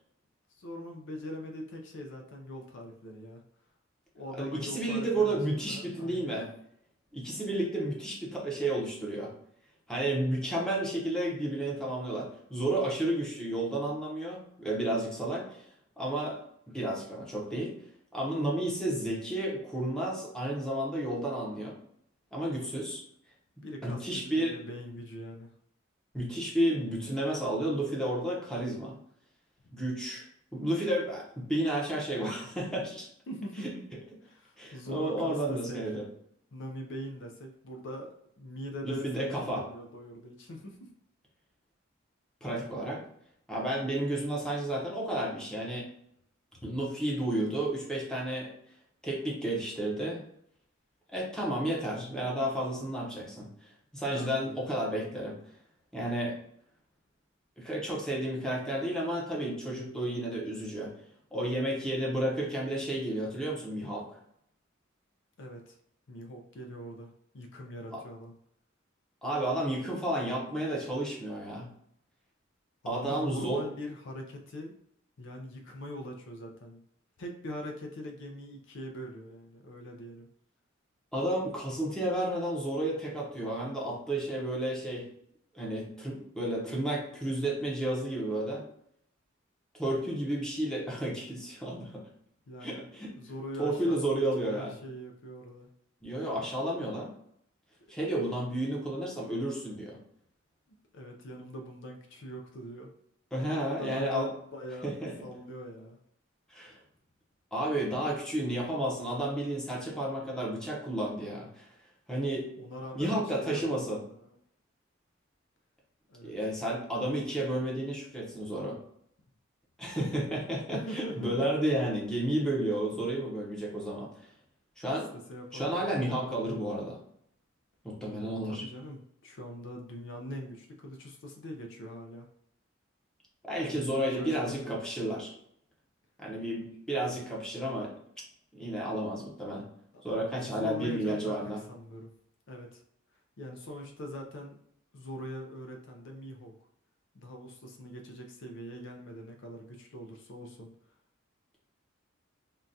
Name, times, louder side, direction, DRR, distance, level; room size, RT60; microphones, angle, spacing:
voice 1, 0.6-3.4 4.1-6.4 23.6-25.5 33.3-33.8 34.2-35.8 36.5-40.9 54.1-54.6 65.4-65.8 66.1-68.3 72.8-74.7 75.2-76.8 77.2-80.3 92.5-92.9 93.1-95.7 100.9-102.9 103.4-105.0 105.2-106.0 112.6-114.3 116.1-116.3 120.7-121.7 125.3-126.0 128.0-132.3 133.7-134.7 139.9-141.3 141.7-142.1 142.5-142.8 143.4-144.6 144.9-146.5 147.1-150.7, equal, 65° left, 2 dB, 0.5 m, -42 dB
voice 2, 4.4-6.5 7.1-9.3 9.9-15.6 16.0-16.4 16.7-17.8 18.1-21.8 22.3-23.0 23.8-24.6 26.1-29.0 29.7-30.3 30.5-33.1 33.6-33.7 34.6-36.1 38.8-39.6 42.4-43.0 43.5-45.9 46.6-48.5 49.0-50.2 51.1-53.5 53.9-55.4 55.9-56.4 57.6-60.9 61.3-64.2 67.9-68.0 69.2-71.7 72.8-73.6 81.1-85.1 85.5-88.6 89.8-92.1 92.6-93.1 93.6-94.7 96.0-97.1 97.9-100.0 103.3-104.3 104.8-105.1 106.5-106.8 107.5-111.7 112.1-112.5 113.0-114.0 116.2-118.8 119.8-124.1 124.8-125.1 125.5-127.0 127.8-128.6 133.4-135.3 136.2-137.9 138.5-139.6 140.0-141.6, right 1 dB, 5° left, -4 dB, 0.7 m, -32 dB
3.7 x 2.3 x 2.6 m, 0.69 s
head